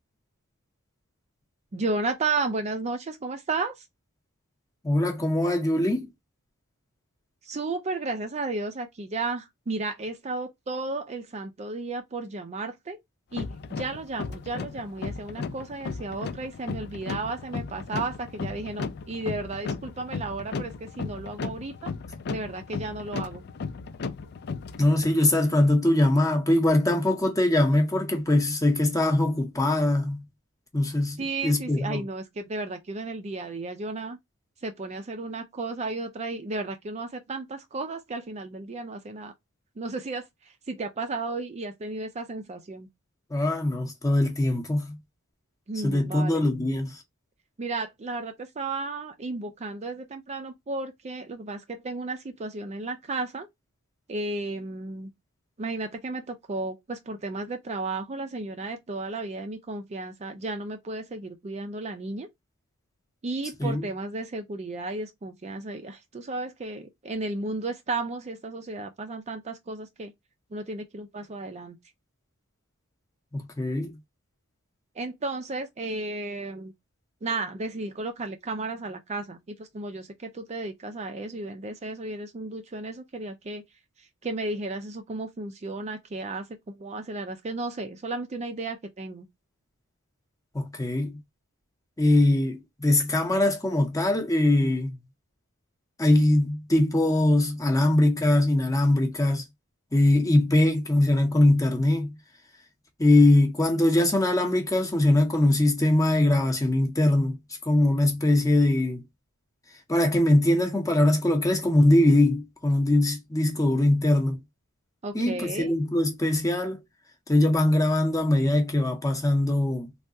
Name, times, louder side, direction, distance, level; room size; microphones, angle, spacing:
voice 1, 1.7-3.8 7.4-13.0 13.3-21.9 22.3-23.4 31.2-34.2 34.6-39.3 39.8-42.9 45.7-46.4 47.6-53.5 54.1-55.1 55.6-62.3 63.2-70.1 70.5-71.8 75.0-76.7 77.2-83.6 84.2-89.3 115.0-115.7, right 3 dB, 30° right, 0.4 m, -33 dB
voice 2, 4.8-6.1 24.8-30.2 30.7-31.2 31.4-32.0 43.3-45.0 45.8-47.0 63.6-63.9 73.3-74.0 90.5-91.2 92.0-94.9 96.0-99.5 99.9-102.1 103.0-107.4 107.7-109.0 109.9-114.4 115.1-116.8 117.3-119.9, left 1 dB, 15° left, 0.7 m, -22 dB
sound 1, 13.3-25.2, left 4 dB, 50° left, 0.4 m, -35 dB
3.4 x 2.3 x 2.6 m
head